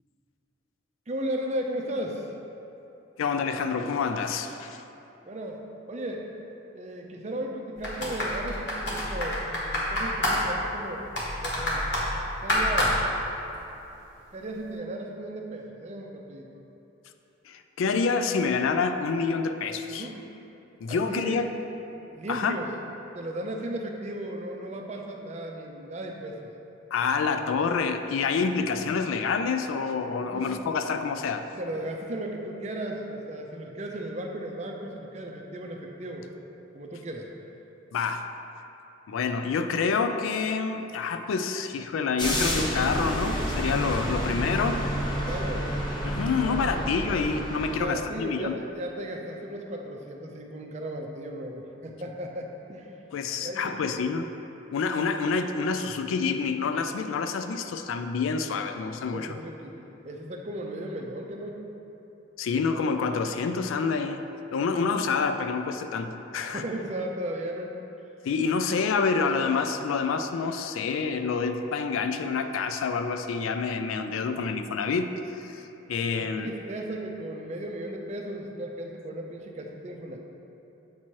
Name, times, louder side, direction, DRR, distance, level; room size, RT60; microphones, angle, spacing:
voice 1, 1.1-2.3 5.3-6.3 6.7-11.1 11.4-11.9 12.4-13.0 14.3-16.5 19.9-20.2 20.9-21.4 22.1-22.7 23.1-26.5 30.3-30.5 31.5-36.3 36.7-37.3 45.2-45.7 46.4-46.9 47.8-52.9 53.4-54.1 59.1-59.8 60.0-61.6 66.4-67.7 76.2-80.2, right 1 dB, 35° right, 1 dB, 0.4 m, -35 dB
voice 2, 3.2-4.8 17.5-20.1 20.8-21.5 22.3-22.6 26.9-31.5 37.9-38.3 39.1-44.8 46.0-48.6 53.1-54.3 54.7-59.3 62.4-64.2 64.5-66.6 68.2-76.5, left 5 dB, 85° left, 8 dB, 0.3 m, -27 dB
sound 1, 7.8-13.7 13.9-14.0, left 1 dB, 60° left, 1.2 m, -28 dB
sound 2, 42.2-47.9, equal, 25° left, 0.6 m, -29 dB
7.4 x 2.9 x 4.5 m, 2.9 s
head